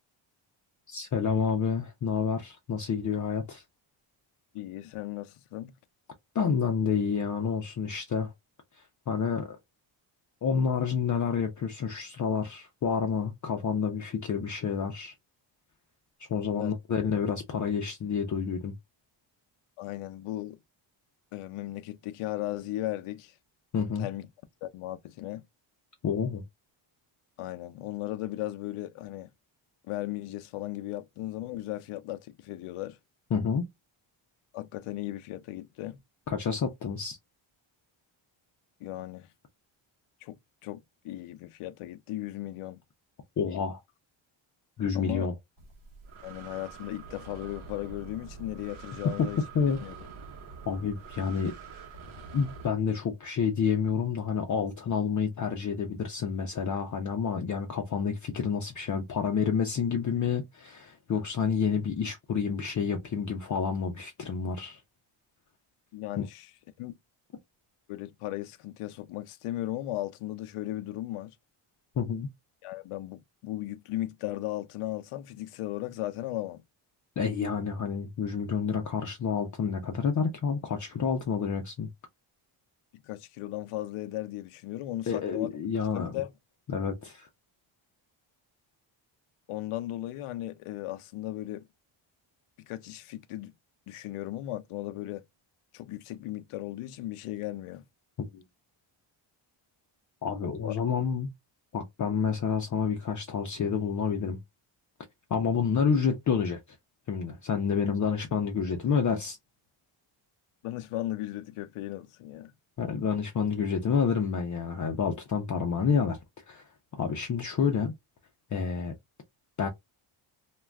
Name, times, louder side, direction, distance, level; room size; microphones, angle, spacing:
voice 1, 0.9-3.6 6.3-8.3 9.1-9.6 10.4-15.1 16.2-18.7 23.7-24.1 26.0-26.4 33.3-33.6 36.3-37.2 43.4-43.8 44.8-45.3 49.2-49.8 50.7-51.5 52.3-64.8 66.2-66.3 72.0-72.3 77.2-81.9 85.1-86.1 86.7-87.3 98.3-98.4 100.2-101.3 101.7-104.4 105.3-106.6 107.1-109.4 112.8-116.6 116.9-117.9 118.5-118.9 119.6-119.7, left 6 dB, 40° left, 0.5 m, -29 dB
voice 2, 4.5-5.7 16.5-16.7 19.8-20.6 21.3-23.4 24.0-24.3 24.6-25.5 27.4-29.3 29.8-33.0 34.5-36.0 38.8-39.3 40.2-42.8 43.5-43.6 44.9-45.3 46.2-49.4 49.8-49.9 65.9-66.5 66.8-67.0 67.9-71.4 72.6-76.6 83.0-86.3 89.5-91.7 92.6-93.5 93.9-95.2 95.7-97.8 100.6-100.7 110.6-112.5, left 15 dB, 90° left, 0.6 m, -36 dB
Breathing, 45.6-52.7, right 5 dB, 75° right, 0.9 m, -46 dB
2.4 x 2.2 x 3.2 m
cardioid pair, 130°, 50 cm